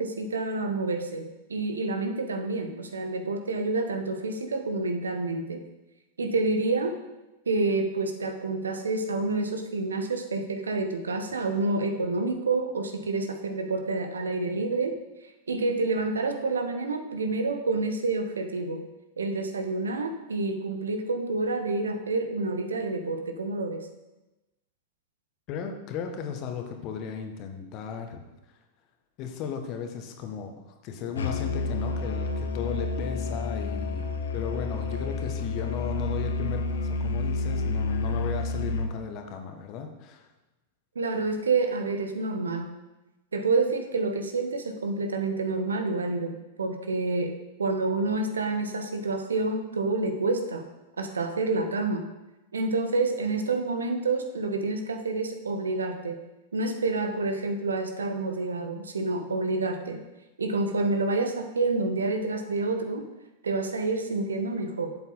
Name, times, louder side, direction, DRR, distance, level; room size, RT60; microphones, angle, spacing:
voice 1, 0.0-5.6 6.2-7.0 7.5-14.9 15.5-18.9 19.2-23.9 40.9-42.7 43.3-47.3 47.6-50.7 51.0-52.0 52.5-56.2 56.5-60.0 60.4-63.1 63.4-64.9, right 3 dB, 70° right, 7 dB, 1.2 m, -28 dB
voice 2, 25.5-28.2 29.2-40.3, left 7 dB, 40° left, 4 dB, 1.6 m, -35 dB
Musical instrument, 31.2-39.0, left 3 dB, 65° left, 1.2 m, -30 dB
12.0 x 7.9 x 4.1 m, 1.0 s
figure-of-eight pair, 95°, 0 cm